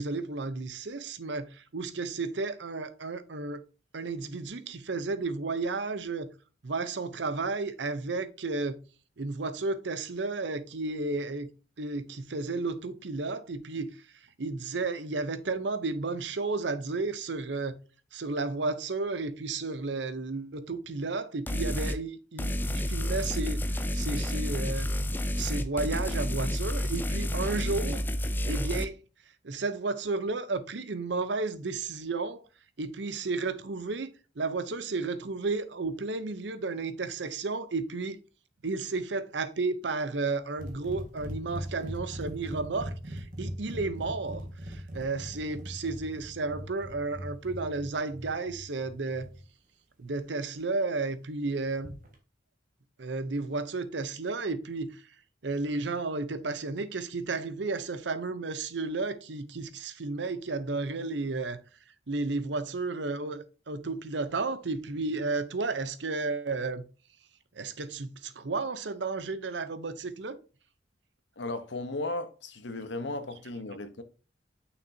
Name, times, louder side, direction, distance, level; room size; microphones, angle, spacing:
voice 1, 0.0-3.6 3.9-6.3 6.6-8.8 9.2-11.5 11.8-17.8 18.1-24.9 25.3-28.0 28.4-29.0 29.4-32.4 32.8-38.2 38.6-49.3 50.0-51.9 53.0-55.1 55.4-61.6 62.1-66.8 67.5-70.4, right 3 dB, 75° right, 0.7 m, -33 dB
sound 1, 21.5-22.0 22.4-28.9, left 1 dB, 10° left, 0.4 m, -30 dB
sound 2, 40.6-49.4 51.8-52.1, equal, 45° right, 1.7 m, -40 dB
voice 2, 71.4-74.0, left 2 dB, 80° left, 1.0 m, -35 dB
6.4 x 6.0 x 2.7 m
head